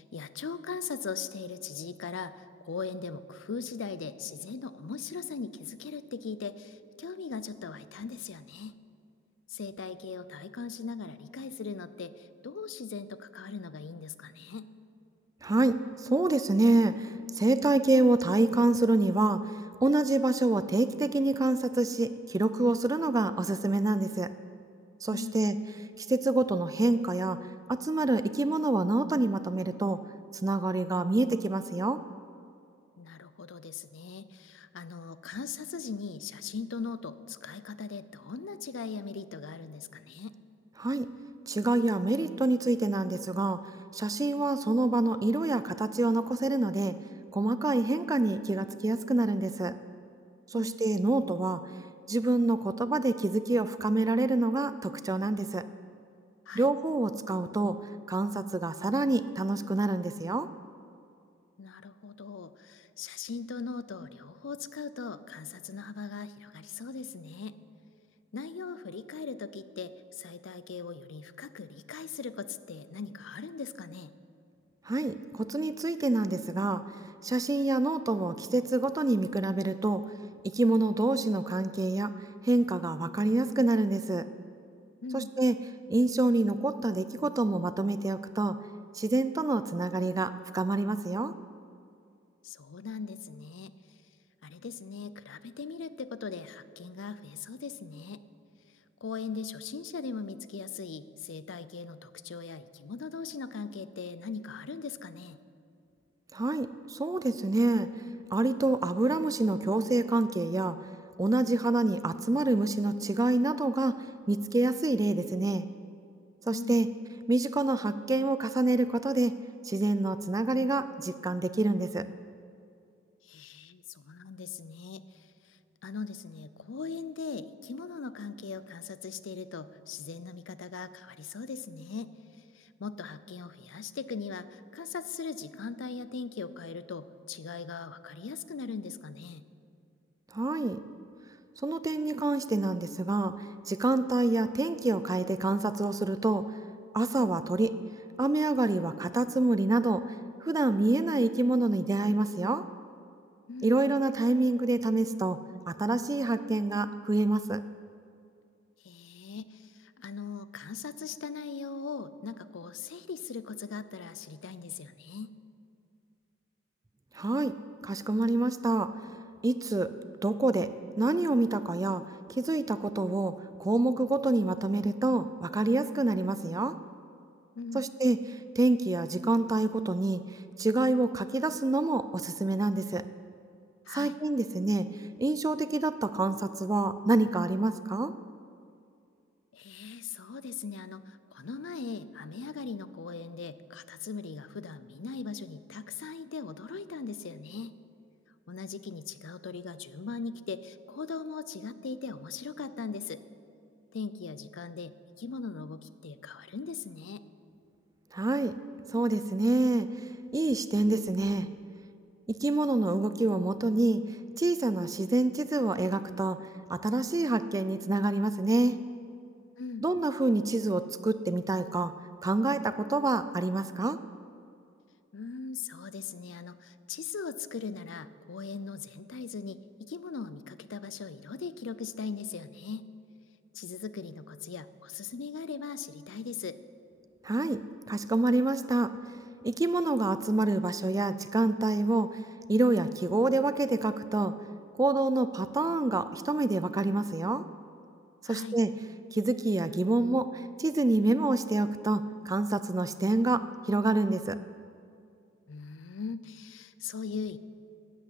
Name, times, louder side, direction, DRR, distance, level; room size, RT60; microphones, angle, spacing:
voice 1, 0.0-8.8 9.5-14.7 25.1-25.4 33.0-40.4 50.5-50.8 56.5-56.7 61.6-67.6 68.3-74.1 85.0-85.3 92.4-93.7 94.4-98.2 99.0-105.4 116.5-116.8 123.2-125.3 125.8-132.1 132.5-139.4 153.5-153.7 158.8-165.4 177.6-177.9 183.9-184.2 189.5-197.7 198.5-203.2 203.9-207.2 219.6-219.8 225.1-232.9 233.5-236.6 248.2-248.6 255.5-257.4, left 5 dB, 75° left, 15 dB, 0.5 m, -39 dB
voice 2, 15.4-19.4 19.8-24.3 25.0-25.6 26.0-27.4 27.7-30.0 30.4-32.0 40.8-41.1 41.5-43.6 43.9-46.9 47.3-49.7 50.5-51.6 52.1-55.6 56.5-57.8 58.1-60.5 74.9-76.8 77.2-80.0 80.5-82.1 82.4-84.3 85.1-85.6 85.9-88.6 88.9-91.3 106.3-107.9 108.3-110.8 111.2-113.9 114.3-115.7 116.5-116.9 117.3-119.3 119.7-122.1 140.3-140.8 141.6-143.3 143.7-146.4 146.9-147.7 148.2-150.1 150.4-152.6 153.6-155.4 155.7-157.6 167.1-167.5 167.8-168.9 169.4-169.9 170.2-170.7 171.0-172.0 172.4-173.3 173.6-176.8 177.7-178.2 178.6-180.2 180.6-183.0 183.9-184.9 185.2-188.1 208.1-208.5 208.9-209.9 210.3-211.5 212.4-214.0 214.4-216.4 216.7-218.8 219.8-221.9 222.2-224.0 237.2-237.6 237.9-238.9 239.4-242.2 242.5-244.3 244.8-247.4 248.2-248.7 249.1-254.4, right 2 dB, 20° right, 13 dB, 0.3 m, -27 dB
12.5 x 8.3 x 8.2 m, 2.5 s
head